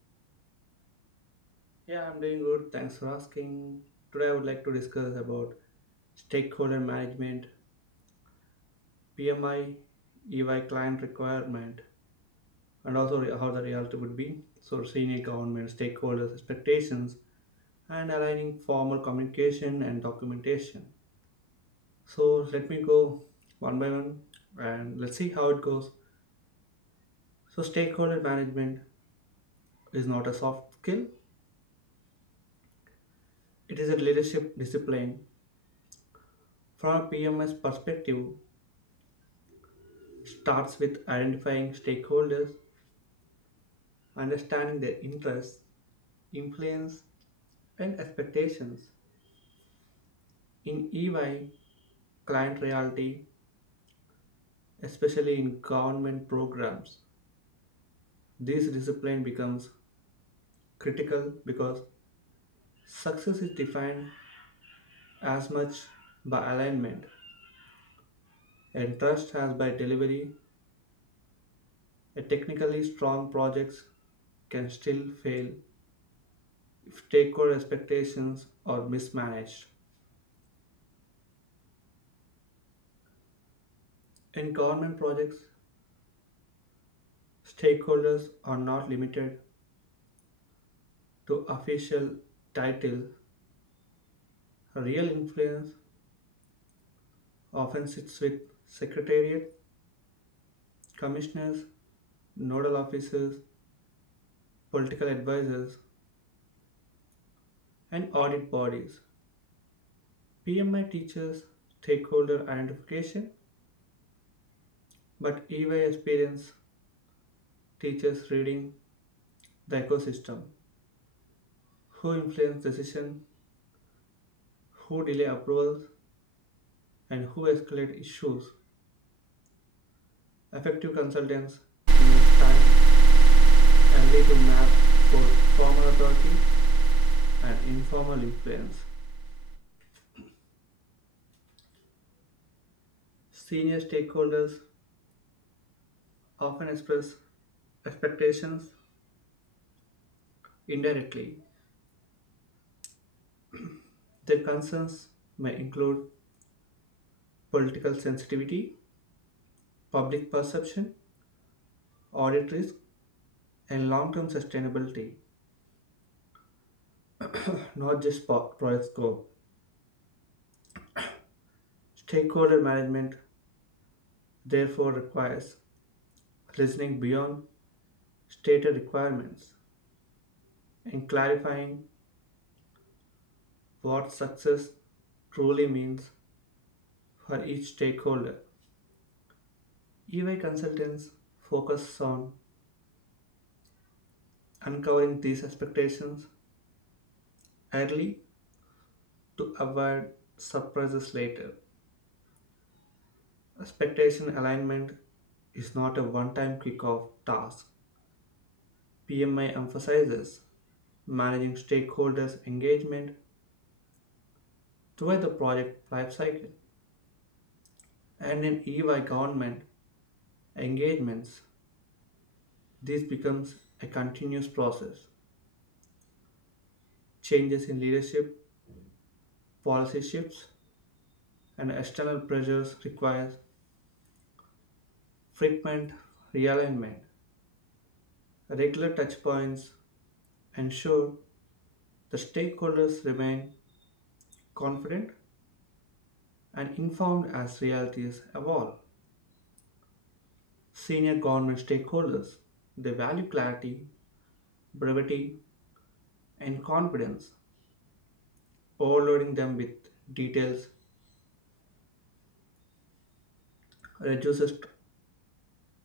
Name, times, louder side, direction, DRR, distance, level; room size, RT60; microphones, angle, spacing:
voice 1, 1.9-3.8 4.1-5.5 6.3-7.4 9.2-9.7 10.2-11.7 12.8-14.4 14.6-17.1 17.9-20.9 22.1-23.2 23.6-24.2 24.5-25.9 27.6-28.8 29.9-31.1 33.7-35.2 36.8-38.3 39.9-42.5 44.2-45.5 46.3-47.0 47.8-48.8 50.6-51.5 52.3-53.2 54.8-56.9 58.4-59.7 60.8-61.8 62.9-64.8 65.2-67.7 68.7-70.3 72.2-73.8 74.5-75.5 76.9-79.6 84.3-85.3 87.6-89.4 91.3-92.1 92.5-93.1 94.7-95.7 97.5-98.4 98.7-99.5 101.0-101.6 102.4-103.4 104.7-105.7 107.9-108.9 110.5-111.4 111.8-113.3 115.2-116.5 117.8-118.7 119.7-120.5 121.9-123.2 124.8-125.8 127.1-128.5 130.5-131.6 132.0-132.7 133.9-134.7 135.1-136.4 137.4-138.8 140.2-140.3 143.3-144.6 146.4-147.1 147.8-148.6 150.7-151.4 153.5-153.7 154.3-155.1 155.4-156.0 157.5-158.7 159.9-160.9 162.1-162.7 163.7-165.1 167.2-169.2 171.0-171.2 172.1-173.2 174.4-175.5 176.5-177.4 178.4-179.3 180.8-181.8 183.8-184.7 185.3-186.1 187.2-188.4 190.1-191.1 191.5-192.3 194.6-196.2 197.7-198.1 199.4-200.1 200.4-201.5 203.6-204.9 205.5-207.5 209.1-210.4 211.1-213.1 215.0-216.5 218.2-219.6 220.6-221.4 222.8-223.5 223.8-224.9 227.2-228.3 228.7-228.9 229.6-230.5 231.6-233.4 235.4-236.0 236.3-237.0 238.5-239.7 240.5-241.1 242.1-243.5 244.6-245.1 246.5-248.7 250.8-252.3 252.8-253.8 254.7-255.3 256.4-257.3 258.8-259.7 260.1-260.7 264.0-264.7, left 1 dB, 5° right, 3 dB, 2.0 m, -29 dB
sound 1, 131.9-139.0, right 3 dB, 85° right, 2.7 m, -15 dB
12.0 x 10.5 x 2.4 m, 0.34 s
omnidirectional pair, 2.3 m